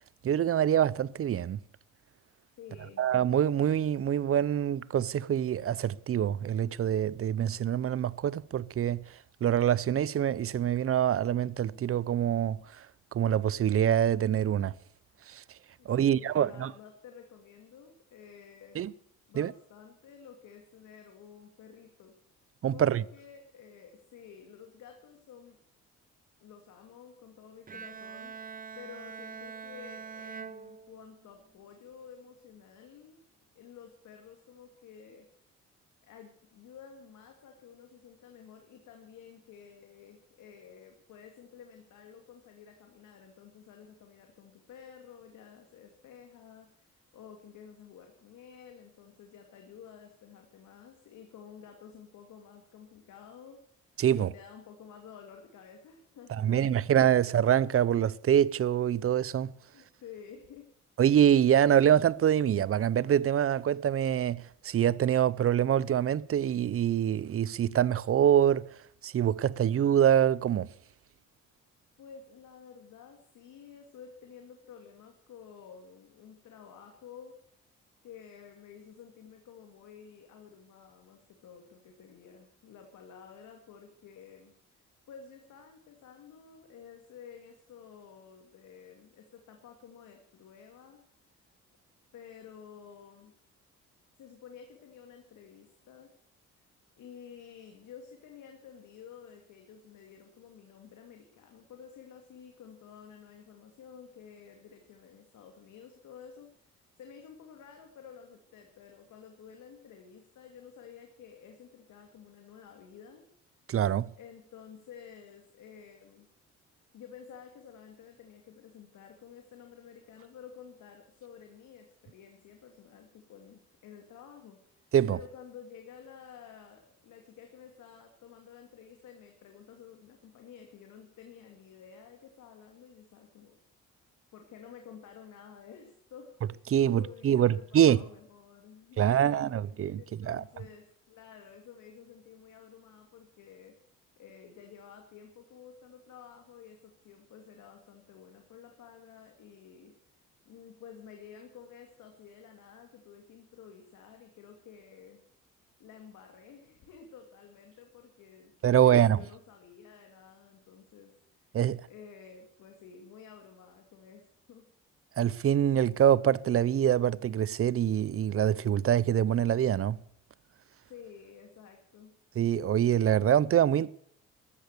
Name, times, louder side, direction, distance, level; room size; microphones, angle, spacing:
voice 1, 0.2-1.6 3.0-9.0 9.4-12.9 13.1-14.7 15.3-15.4 15.9-16.7 18.8-18.9 19.4-19.5 22.6-23.0 54.0-54.3 56.4-59.5 61.0-68.7 69.0-70.7 113.7-114.1 124.9-125.2 136.7-138.0 139.0-140.4 158.6-159.2 161.5-161.8 165.2-170.0 172.4-173.9, right 10 dB, 50° right, 0.6 m, -25 dB
voice 2, 2.6-3.0 15.8-18.9 19.3-22.1 22.7-25.6 26.4-28.3 28.7-33.2 33.5-35.3 36.1-53.6 54.1-56.9 59.7-60.7 72.0-77.4 78.0-84.5 85.1-91.0 92.1-93.3 94.2-96.1 97.0-113.2 114.2-116.3 116.9-133.6 134.3-139.5 140.0-143.8 144.2-149.9 150.4-155.2 155.6-161.5 161.9-164.7 170.9-172.1, left 7 dB, 80° left, 2.7 m, -51 dB
Bowed string instrument, 27.7-31.4, right 6 dB, 30° right, 1.0 m, -44 dB
14.5 x 13.5 x 6.8 m
cardioid pair, 90°, 30 cm